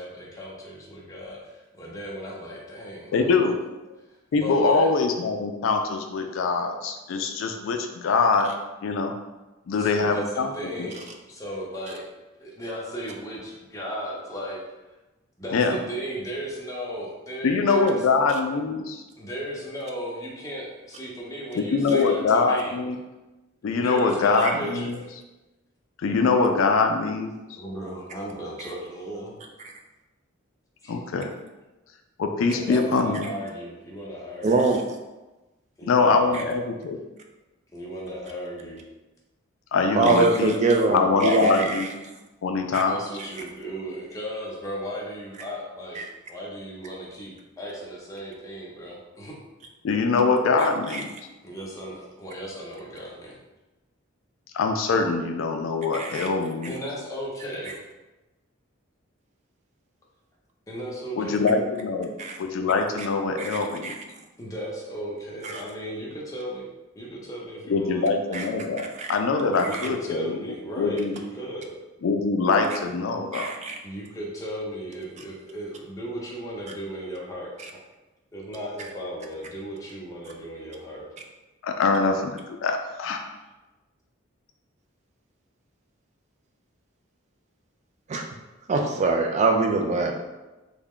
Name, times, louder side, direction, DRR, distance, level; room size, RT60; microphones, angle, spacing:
voice 1, 0.0-3.3 4.4-4.9 9.8-12.1 12.4-14.6 15.4-18.0 19.2-22.7 23.7-24.9 27.6-29.3 30.8-31.0 32.5-34.6 35.8-36.5 37.7-38.8 42.8-49.3 51.4-53.4 56.6-57.8 60.7-61.4 64.4-66.7 66.9-68.1 69.6-71.7 73.8-77.8 78.3-81.0, equal, 15° left, -4 dB, 0.7 m, -36 dB
voice 2, 3.1-3.6 4.3-8.5 8.8-9.1 9.7-10.9 15.5-15.8 17.4-19.0 21.5-23.0 23.6-25.0 26.0-27.3 30.9-31.3 32.2-33.3 35.8-37.0 39.7-40.5 40.9-42.0 42.4-43.0 49.8-51.1 54.5-56.8 61.2-62.1 62.4-64.0 67.7-71.2 72.0-73.5 81.6-83.3, left 4 dB, 70° left, 4 dB, 0.3 m, -23 dB
voice 3, 34.4-34.8 39.9-41.8 42.7-42.8 46.0-46.1 50.9-51.0 55.9-56.3 62.2-62.4 63.4-63.5 63.8-63.9 68.3-68.4 69.0-69.1 73.3-73.7 88.1-88.2 88.7-90.1, right 3 dB, 35° right, 2 dB, 0.3 m, -23 dB
3.4 x 2.1 x 3.6 m, 1.1 s
head